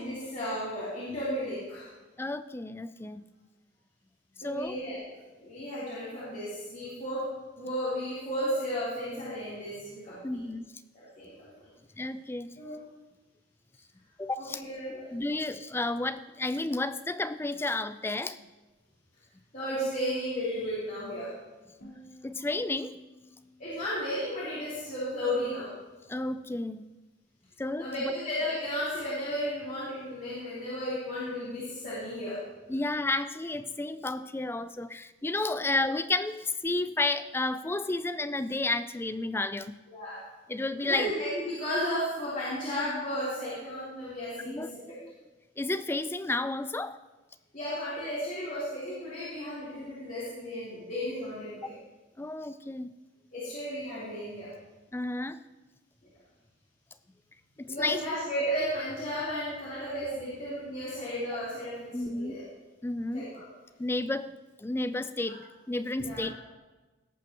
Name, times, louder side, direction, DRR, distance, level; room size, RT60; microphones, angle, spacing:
voice 1, 0.0-1.9 4.4-5.0 5.4-7.2 7.6-10.4 10.9-11.7 12.6-12.8 14.4-15.1 19.5-21.3 23.6-25.7 27.8-32.4 35.5-35.6 39.9-40.2 40.8-44.6 47.5-51.7 53.3-54.5 57.6-61.7 62.0-62.4 63.1-63.4 65.2-65.3 66.0-66.3, equal, 40° left, -11 dB, 3.4 m, -34 dB
voice 2, 2.2-3.2 4.4-4.8 10.2-10.7 12.0-12.7 14.2-14.6 15.1-18.4 22.2-23.0 26.1-26.8 27.6-28.1 32.7-39.8 40.5-41.1 44.4-45.1 45.6-47.0 52.2-52.9 54.9-55.4 57.6-58.0 61.9-62.4 62.8-63.3 63.8-64.3 64.6-66.3, left 2 dB, 10° left, 13 dB, 0.3 m, -32 dB
sound 1, 21.8-24.8, left 1 dB, 80° left, 4.3 m, -54 dB
17.5 x 8.7 x 3.0 m, 1.2 s
head